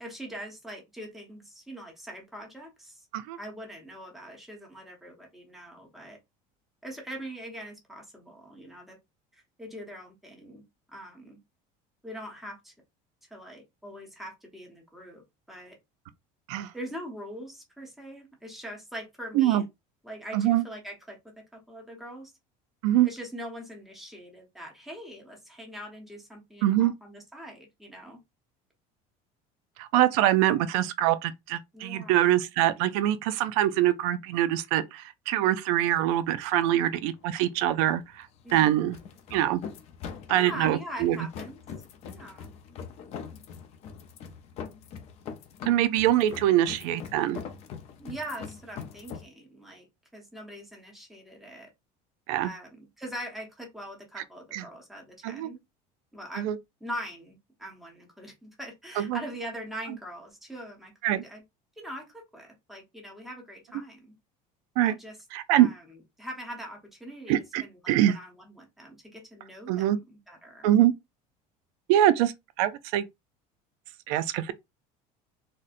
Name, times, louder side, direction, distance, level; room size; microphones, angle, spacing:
voice 1, 0.0-3.1 3.4-6.2 6.8-9.0 9.3-10.6 10.9-11.4 12.0-12.7 13.3-15.7 16.7-19.6 20.0-21.2 21.5-22.3 23.0-28.2 31.7-32.4 38.4-38.9 40.3-41.6 42.1-42.5 48.0-49.9 50.1-51.7 52.4-55.6 56.1-61.4 61.8-64.1 64.8-65.2 65.6-70.7, equal, ahead, 0.8 m, -42 dB
voice 2, 20.3-20.6 22.8-23.1 26.6-26.9 29.8-38.3 38.5-39.0 39.3-39.6 40.3-41.2 45.7-47.4 52.3-52.5 54.5-54.6 55.2-55.5 56.4-56.6 59.0-59.2 61.0-61.2 64.8-64.9 65.3-65.7 67.3-68.2 69.7-70.0 70.6-70.9 71.9-73.1 74.1-74.5, right 13 dB, 80° right, 0.4 m, -24 dB
Running On Boardwalk, 35.9-49.3, left 6 dB, 35° left, 0.5 m, -43 dB
4.1 x 2.1 x 2.4 m
cardioid pair, 175°, 18 cm